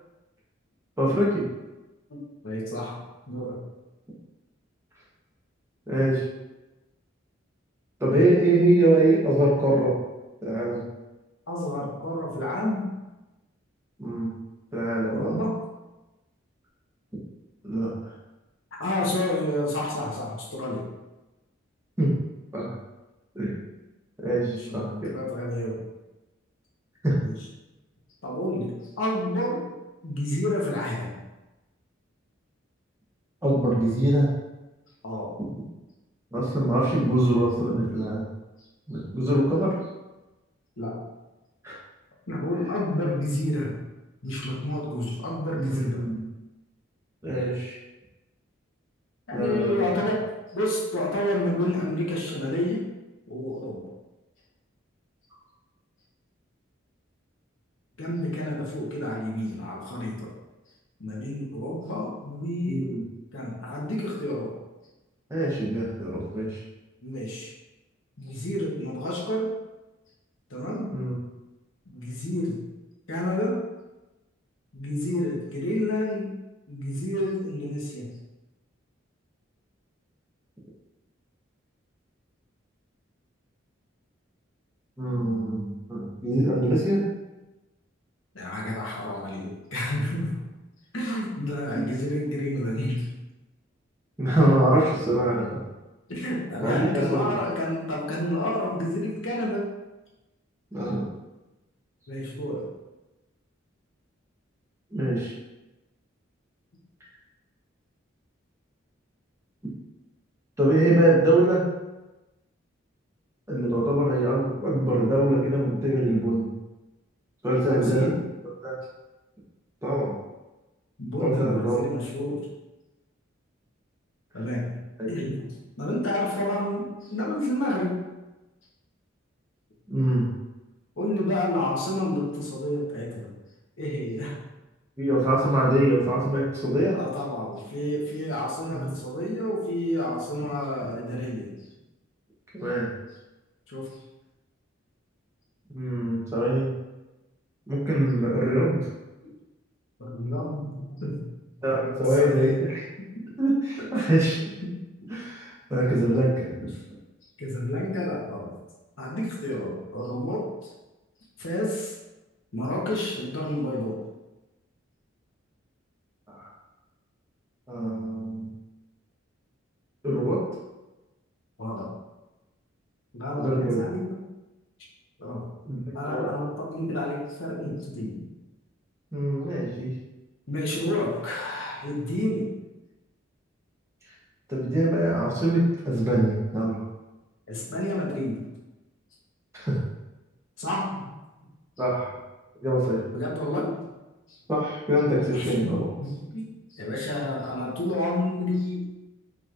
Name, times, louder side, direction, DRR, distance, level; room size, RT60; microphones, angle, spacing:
voice 1, 1.0-1.4 5.9-6.2 8.0-9.9 10.4-10.8 14.0-14.3 14.7-15.4 17.6-18.1 22.0-22.1 22.5-22.7 23.3-23.6 24.2-25.1 27.0-27.2 33.4-34.3 36.3-38.2 38.9-39.8 41.6-41.8 45.6-46.3 47.2-47.8 49.3-49.8 62.7-63.0 65.3-66.6 70.9-71.2 85.0-87.0 91.7-91.8 94.2-95.6 96.6-97.4 100.7-101.1 104.9-105.3 110.6-111.7 113.5-116.5 117.4-118.1 118.6-118.8 119.8-120.1 121.2-121.8 125.0-125.1 129.9-130.3 135.0-137.0 138.7-138.9 142.5-142.9 145.7-146.7 147.7-148.8 151.6-152.8 153.4-154.4 155.1-156.7 166.3-166.5 167.7-168.5 170.0-170.4 173.3-173.8 175.6-176.3 179.1-179.9 184.5-186.8 189.5-189.8 191.8-192.1 192.6-193.0 194.5-195.9, right 1 dB, 15° right, -6 dB, 0.9 m, -24 dB
voice 2, 2.1-3.6 11.5-12.9 15.1-15.6 18.8-20.9 24.4-25.8 27.2-27.4 28.2-29.7 30.0-31.2 35.0-35.4 40.8-41.0 42.3-43.8 44.2-46.1 49.3-52.8 53.3-53.8 58.0-60.3 61.0-62.9 63.3-64.6 67.0-67.5 68.2-69.5 70.5-70.9 71.9-72.6 73.1-73.6 74.7-76.3 76.7-78.2 88.3-90.4 90.9-93.2 96.1-99.7 102.1-102.7 117.6-118.2 121.0-122.5 124.3-125.5 125.8-128.0 131.0-133.3 133.8-134.4 136.9-141.5 143.7-143.9 149.2-149.3 150.0-151.3 151.8-152.7 153.8-154.1 154.6-154.8 155.0-155.1 157.4-158.5 159.0-160.7 161.4-161.9 162.5-164.0 171.6-171.9 173.1-174.2 175.2-175.5 175.9-178.3 180.5-182.5 187.5-188.4 190.6-191.1 193.1-193.7 194.3-194.4 195.3-198.9, left 1 dB, 75° left, -4 dB, 1.0 m, -30 dB
4.8 x 3.0 x 2.5 m, 1.0 s
head